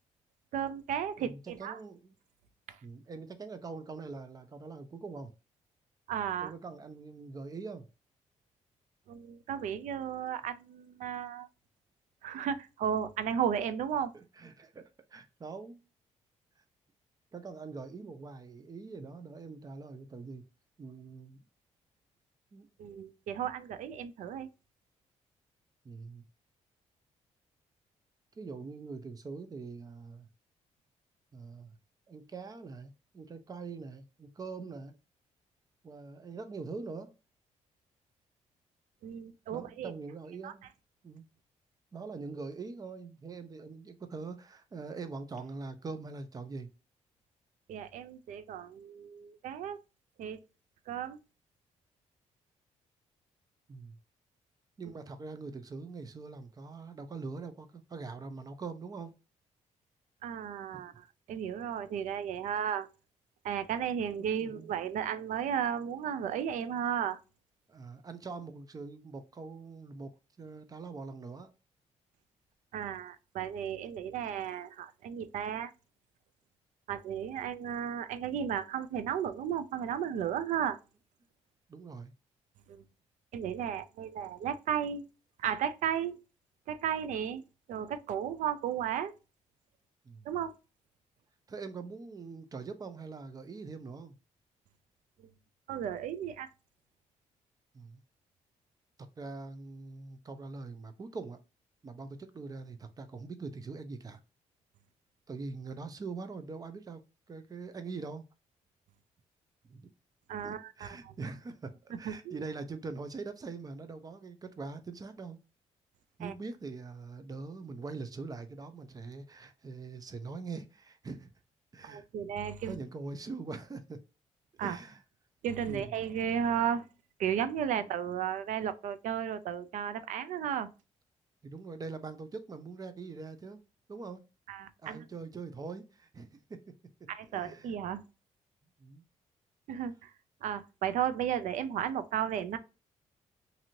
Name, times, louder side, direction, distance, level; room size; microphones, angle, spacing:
voice 1, 0.5-1.8 2.7-2.8 6.1-6.5 9.1-11.5 12.2-14.1 22.8-24.5 39.0-39.9 40.4-40.5 47.7-49.8 50.2-50.4 50.9-51.2 60.2-62.9 63.4-67.2 72.7-75.7 76.9-80.8 82.7-82.8 83.3-85.0 85.4-86.2 86.7-87.4 87.7-89.1 90.3-90.5 95.2-95.3 95.7-96.5 110.3-111.1 112.1-112.4 116.2-116.3 121.8-122.8 124.6-124.8 125.4-126.9 127.2-130.7 134.5-135.1 137.1-138.0 139.7-140.1 140.4-142.6, right 9 dB, 80° right, 0.4 m, -34 dB
voice 2, 1.2-2.2 2.8-5.3 6.4-7.9 14.1-15.8 16.6-16.7 17.3-20.4 20.8-21.4 22.5-22.7 25.8-26.2 28.4-30.3 31.3-31.8 32.1-34.9 35.8-37.1 39.5-40.7 41.0-41.3 41.9-46.7 53.7-54.0 54.8-59.1 60.7-60.8 64.4-64.7 67.7-70.1 70.4-71.5 81.7-82.1 90.0-90.3 91.5-94.2 97.7-98.0 99.2-101.4 101.8-104.2 105.3-107.0 107.3-108.3 109.7-109.9 110.4-115.4 116.2-121.3 121.7-122.0 122.7-124.0 124.6-125.0 125.7-125.9 127.8-127.9 131.4-133.6 133.9-134.2 134.8-136.7 137.3-137.7 138.8-139.0, right 4 dB, 30° right, 0.5 m, -43 dB
2.9 x 2.7 x 2.5 m
cardioid pair, 95°, 13 cm